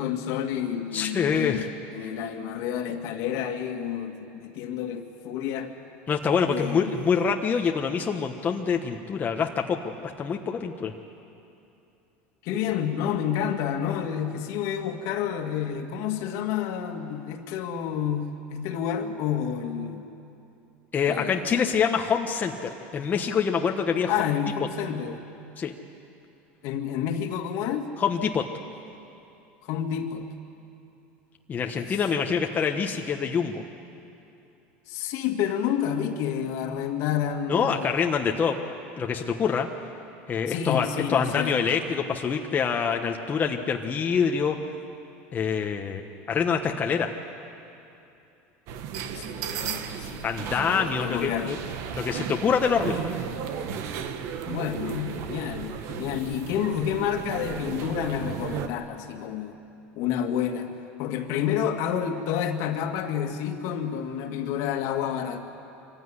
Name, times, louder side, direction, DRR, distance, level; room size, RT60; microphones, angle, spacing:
voice 1, 0.0-5.7 6.5-7.0 12.4-20.1 21.0-21.4 24.1-25.2 26.6-27.9 29.6-30.3 31.7-32.0 34.9-37.8 40.5-41.6 49.0-50.3 50.7-51.6 54.5-59.6 60.0-60.7 61.0-65.4, left 9 dB, 65° left, 6 dB, 2.0 m, -29 dB
voice 2, 0.9-1.7 6.1-10.9 20.9-24.2 25.6-25.7 28.0-28.5 31.5-33.6 37.5-39.7 40.3-44.6 45.3-47.1 50.2-51.6 52.0-53.1, left 6 dB, 30° left, 3 dB, 1.3 m, -26 dB
sound 1, 48.7-58.7, right 7 dB, 60° right, 1.6 m, -34 dB
24.5 x 15.5 x 9.8 m, 2.7 s
supercardioid pair, 115°, 6 cm